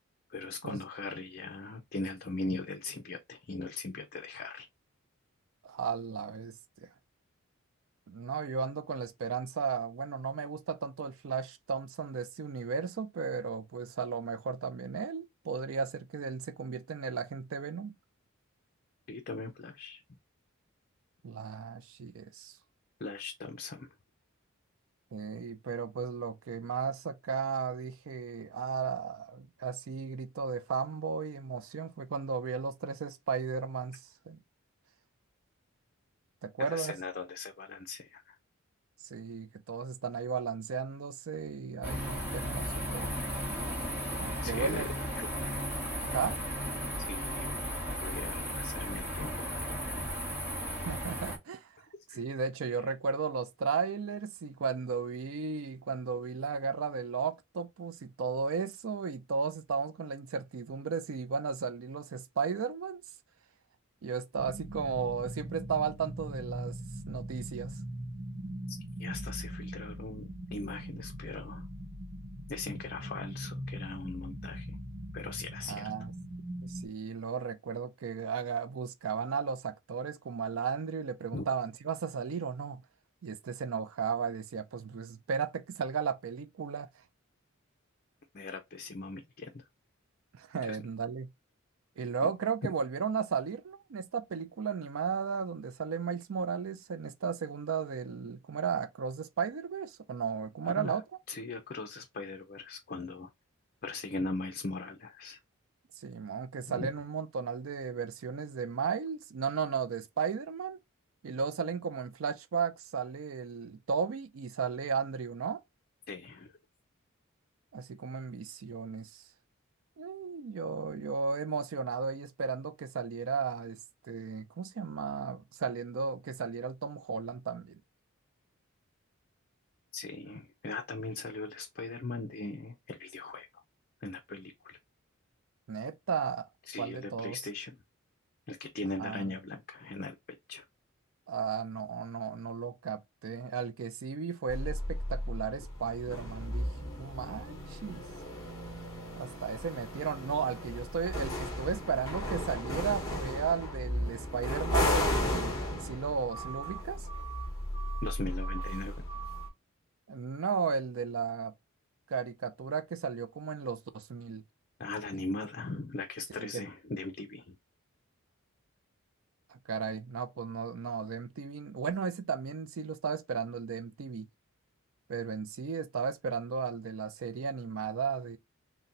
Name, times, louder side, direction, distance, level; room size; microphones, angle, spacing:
voice 1, 0.3-4.7 19.1-20.0 23.0-23.9 36.6-38.4 44.4-44.9 45.2-45.6 46.0-46.2 47.0-47.5 48.0-49.9 52.1-52.2 68.7-71.7 72.5-74.8 75.1-75.9 81.3-81.5 88.3-89.6 90.6-90.8 100.6-101.0 101.3-103.3 103.8-105.4 106.7-106.9 116.1-116.5 129.9-133.6 134.0-134.8 136.7-137.7 138.5-140.2 140.5-140.7 158.0-159.0 164.8-167.6, left 3 dB, 45° left, 0.5 m, -40 dB
voice 2, 5.6-6.9 8.1-17.9 21.2-22.5 25.1-34.0 34.3-34.4 36.4-36.9 39.1-43.1 44.2-44.9 46.0-46.4 50.8-51.7 52.1-63.0 64.0-66.8 67.1-67.8 75.7-76.1 76.6-82.8 83.2-86.9 90.3-91.3 92.0-101.0 106.0-110.8 111.2-115.6 117.7-119.2 120.0-123.8 124.0-127.8 135.7-136.5 136.8-137.4 139.0-139.3 141.3-146.7 147.0-148.0 149.2-157.1 160.1-161.5 162.1-164.4 166.4-166.6 169.5-174.3 175.1-178.4, right 6 dB, 75° right, 0.4 m, -34 dB
sound 1, 41.8-51.4, equal, 10° right, 1.1 m, -35 dB
sound 2, 64.4-76.9, right 1 dB, 25° right, 0.8 m, -41 dB
sound 3, 144.5-159.5, equal, 15° left, 1.2 m, -35 dB
4.1 x 2.2 x 3.8 m
head